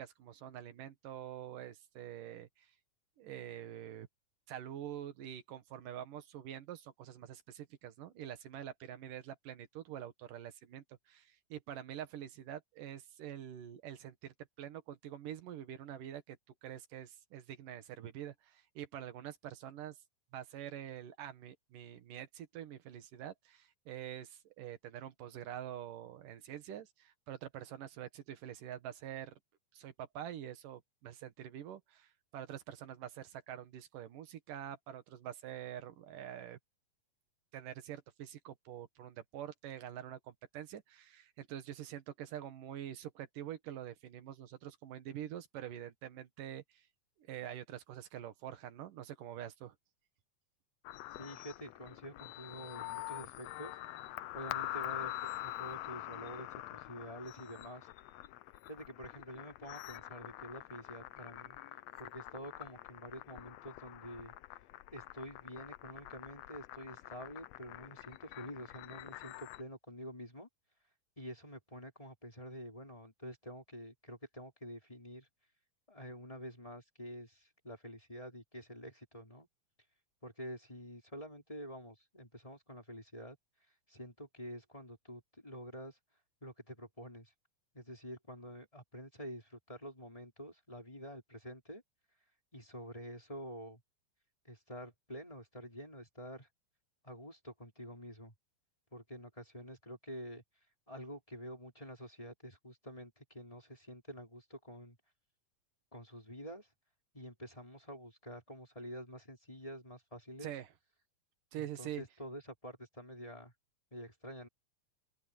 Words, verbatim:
como son alimento, este, eh, salud, y conforme vamos subiendo son cosas más específicas, ¿no? Y la cima de la pirámide es la plenitud o el autorrealacimiento. Y para mí la felicidad es el, el sentirte pleno contigo mismo y vivir una vida que tú crees que es, es digna de ser vivida. Y para algunas personas va a ser el, ah, mi, mi, mi éxito y mi felicidad es eh, tener un posgrado en ciencias. Para otra persona su éxito y felicidad va a ser soy papá y eso me hace sentir vivo. Para otras personas va a ser sacar un disco de música, para otros va a ser eh, tener cierto físico por, por un deporte, ganar una competencia. Entonces yo sí siento que es algo muy subjetivo y que lo definimos nosotros como individuos, pero evidentemente eh, hay otras cosas que lo forjan, ¿no? No sé cómo veas tú. Sí, fíjate, coincido contigo en muchos aspectos. Obviamente va de de acuerdo a tus valores, a tus ideales y demás. Fíjate que, por ejemplo, yo me pongo a pensar de qué es la felicidad para mí, porque he estado como que en varios momentos donde estoy bien económicamente, estoy estable, pero no me siento feliz, o sea, no me siento pleno conmigo mismo. Y eso me pone como a pensar de, bueno, entonces tengo que, creo que tengo que definir eh, una vez más qué es la felicidad y qué es el éxito, ¿no? Porque si solamente, vamos, empezamos con la felicidad, siento que es cuando tú te- logras lo que te propones. Es decir, cuando eh, aprendes a disfrutar los momentos, la vida, el presente, y sobre eso estar pleno, estar lleno, estar a gusto contigo mismo. Porque en ocasiones creo que algo que veo mucho en la sociedad es justamente que no se sienten a gusto con con sus vidas y empezamos a buscar como salidas más sencillas, más fáciles. Sí, sí, sí, sí. Entonces toda esa parte está media, media extraña, ¿no?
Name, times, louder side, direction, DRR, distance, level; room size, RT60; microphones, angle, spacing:
voice 1, 0.0-2.7 3.2-4.1 4.5-16.4 16.6-20.0 20.3-29.4 29.7-36.6 37.5-46.8 47.3-49.7 110.4-110.7 111.5-112.0, right 11 dB, 75° right, 3.2 m, -46 dB
sound 1, 50.8-69.6, left 15 dB, 85° left, 1.5 m, -46 dB
voice 2, 51.2-53.8 54.3-57.9 58.7-61.6 62.0-64.3 64.9-70.5 71.2-75.3 75.9-79.5 80.2-83.4 83.9-86.0 86.4-87.3 87.7-91.8 92.5-93.8 94.4-96.5 97.0-98.3 98.9-100.4 100.9-105.0 105.9-106.7 107.1-110.5 111.5-113.5 113.9-114.5, equal, 10° left, 4.5 m, -48 dB
open air
omnidirectional pair, 3.8 m